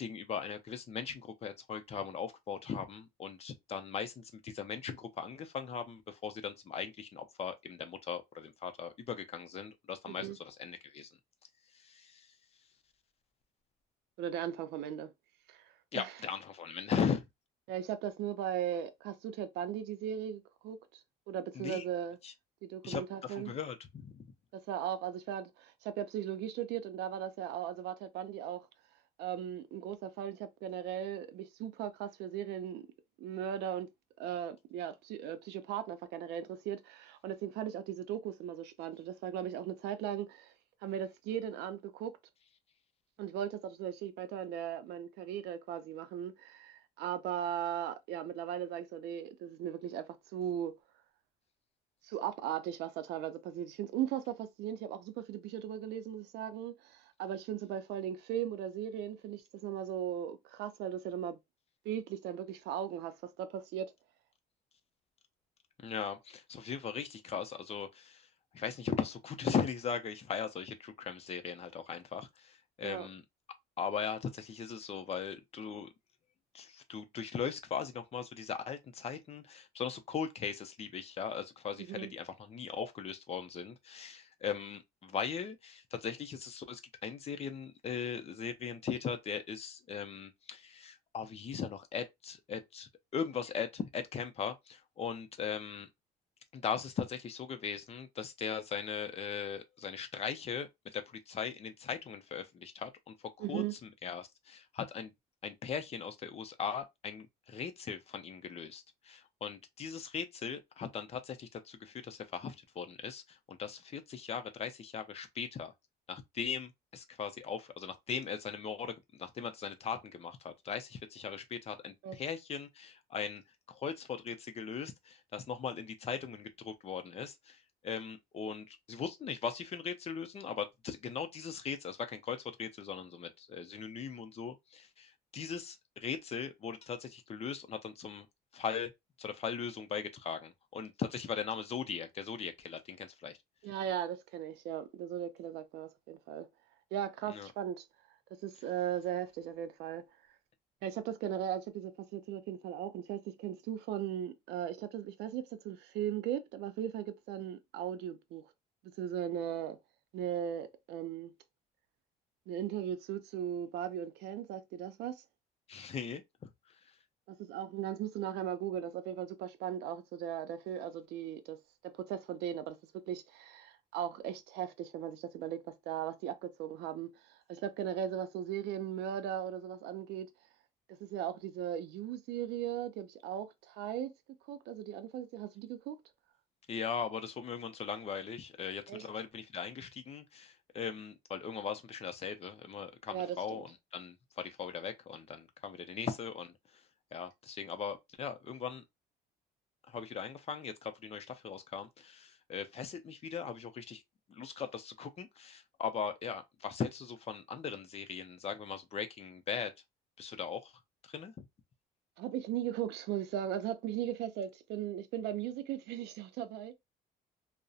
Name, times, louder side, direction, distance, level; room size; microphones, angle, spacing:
voice 1, 0.0-11.1 11.7-12.3 15.9-17.2 21.5-21.8 22.2-22.3 22.8-24.3 65.8-68.3 68.5-73.2 73.8-75.9 76.5-95.9 96.5-103.1 103.5-105.1 105.4-115.7 116.1-123.4 123.7-138.3 138.5-138.9 139.2-143.4 147.3-147.5 165.7-166.5 186.7-196.5 197.1-198.8 199.9-204.0 204.3-209.7 210.2-210.7 211.1-211.4, left 7 dB, 40° left, 0.5 m, -39 dB
voice 2, 10.1-10.4 14.2-15.1 15.5-15.6 15.9-16.1 17.7-21.0 21.3-22.2 22.6-23.5 24.5-28.7 29.2-32.9 33.2-33.9 34.2-40.5 40.8-42.2 43.2-50.7 52.0-61.4 61.9-63.9 72.8-73.1 81.8-82.1 103.4-103.8 122.0-122.2 143.6-146.5 146.9-147.9 148.4-150.0 150.8-158.4 158.8-159.8 160.1-161.3 162.5-165.2 167.3-171.6 171.8-180.3 180.9-184.1 184.5-186.0 188.9-189.0 193.1-193.4 212.2-216.8, right 10 dB, 80° right, 0.4 m, -38 dB
2.6 x 2.0 x 2.3 m
cardioid pair, 110°, 17 cm